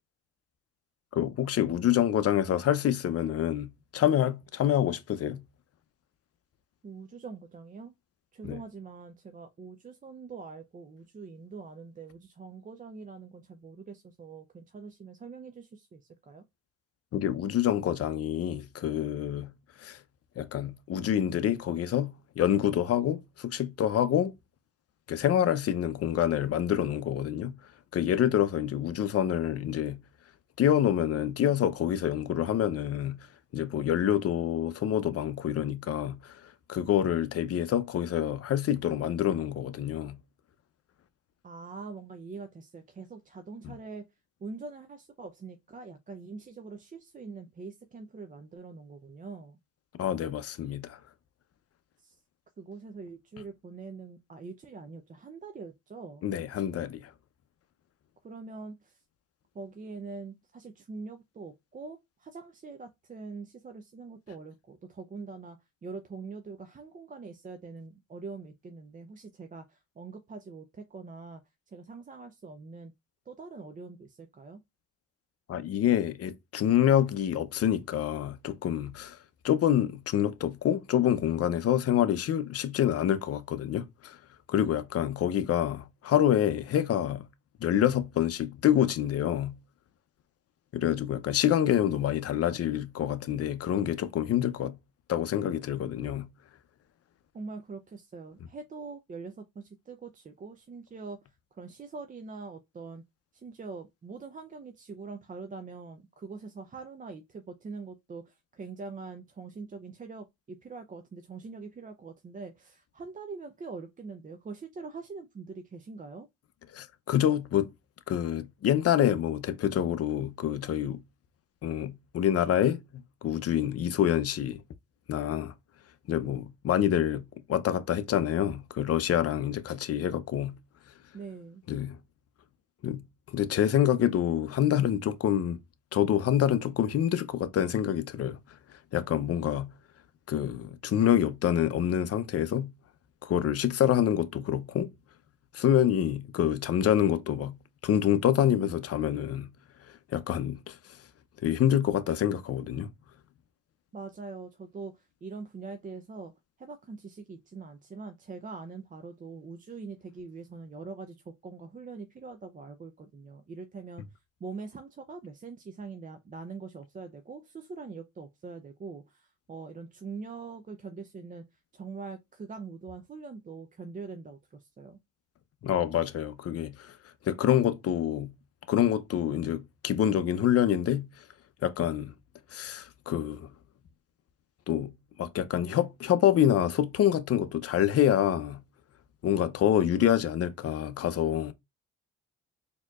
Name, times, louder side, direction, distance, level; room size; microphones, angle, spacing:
voice 1, 1.1-5.4 8.4-8.6 17.1-19.5 19.8-20.0 20.4-24.3 25.1-27.6 27.9-30.0 30.6-33.3 33.5-40.2 43.6-43.8 50.0-51.0 56.2-57.1 75.5-79.2 79.4-84.2 84.5-87.3 87.6-89.6 90.7-94.8 95.1-96.3 116.7-117.7 118.1-121.0 121.6-122.8 123.2-124.6 125.1-125.5 126.1-130.6 131.7-132.0 132.8-135.6 135.9-138.4 138.9-139.7 140.3-142.7 143.2-144.9 145.5-147.6 147.8-149.5 150.1-150.8 151.4-152.9 175.6-177.0 177.2-178.3 178.7-181.1 181.6-182.1 182.5-183.5 184.7-184.9 185.2-188.6 189.2-191.5, left 10 dB, 55° left, 0.6 m, -27 dB
voice 2, 6.8-7.9 8.3-16.4 41.4-44.1 44.4-49.6 52.0-52.2 52.6-56.3 58.2-59.0 59.5-65.6 65.8-71.4 71.7-72.9 73.3-74.6 97.3-103.0 103.3-116.3 131.1-131.6 153.9-156.3 156.6-164.0 164.4-175.0, right 4 dB, 30° right, 0.4 m, -43 dB
4.2 x 2.8 x 2.3 m
cardioid pair, 90°, 30 cm